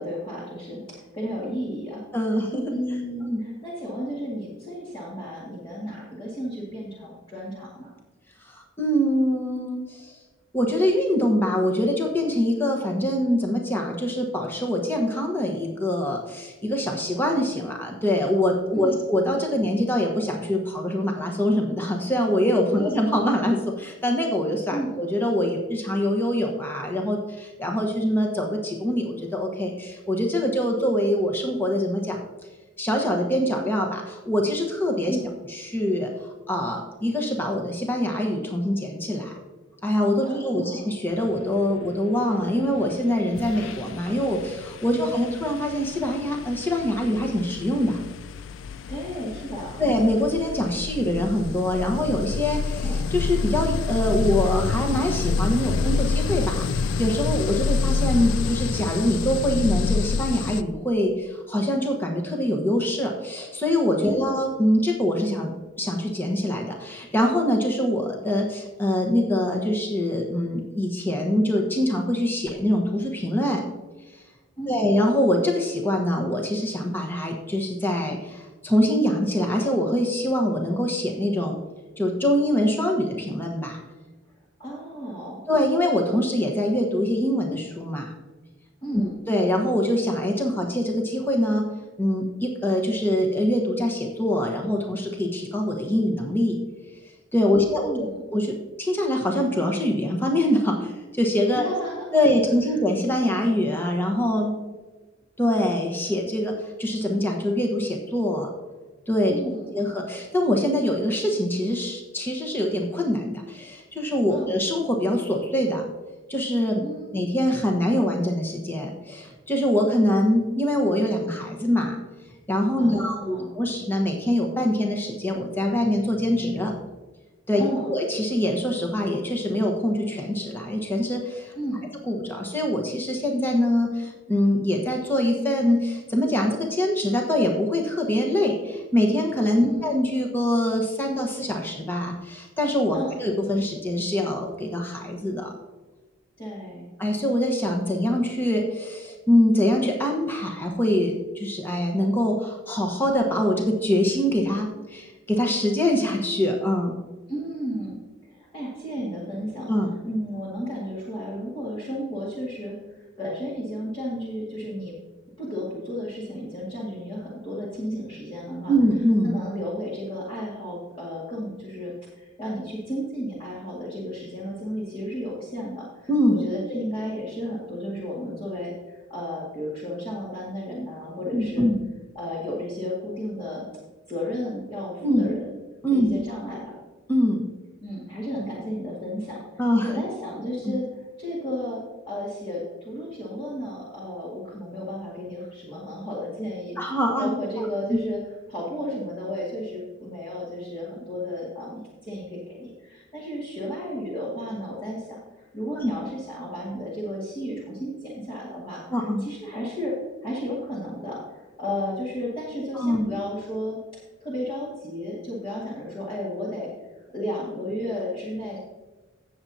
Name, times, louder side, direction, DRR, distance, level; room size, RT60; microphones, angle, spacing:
voice 1, 0.0-2.0 2.7-7.9 18.7-19.0 22.8-22.9 24.7-25.0 35.1-35.3 40.2-40.8 44.9-45.2 48.6-49.8 52.8-52.9 64.0-64.4 74.6-74.9 84.6-85.4 88.8-89.1 97.5-98.2 101.5-102.1 109.3-109.8 114.3-114.5 116.8-117.2 122.8-123.5 127.6-127.9 131.5-131.9 139.6-139.8 142.9-143.1 146.4-146.9 157.3-158.0 158.2-159.7 160.0-165.0 165.4-168.8 169.2-181.7 182.2-183.7 184.1-185.6 185.9-186.7 187.8-189.4 189.9-190.9 191.2-198.2 198.5-205.2 205.5-210.0 210.2-216.7 217.1-218.6, equal, 30° left, -7 dB, 2.1 m, -33 dB
voice 2, 2.1-2.7 3.3-3.4 8.4-10.2 10.5-32.2 32.8-35.2 35.5-36.1 36.5-39.4 39.8-48.0 49.8-73.6 74.7-81.6 82.0-83.8 85.5-88.1 88.9-91.7 92.0-96.5 97.3-97.9 98.3-101.6 102.1-104.5 105.4-108.5 109.1-109.4 109.7-115.8 116.3-116.8 117.1-122.0 122.5-126.8 127.5-127.6 127.9-131.5 132.1-145.5 147.0-157.0 159.7-159.9 168.7-169.3 176.1-176.4 181.3-181.8 185.0-185.2 185.8-186.1 187.1-187.4 189.6-189.9 190.7-190.8 196.8-197.3 197.9-198.0 205.8-205.9 208.9-209.2 212.7-213.1, left 1 dB, 10° left, 1 dB, 1.2 m, -24 dB
The Biggening Ray, 42.8-43.0 43.3-60.6, left 4 dB, 80° left, 0.4 m, -28 dB
16.5 x 7.2 x 2.8 m, 1.2 s
head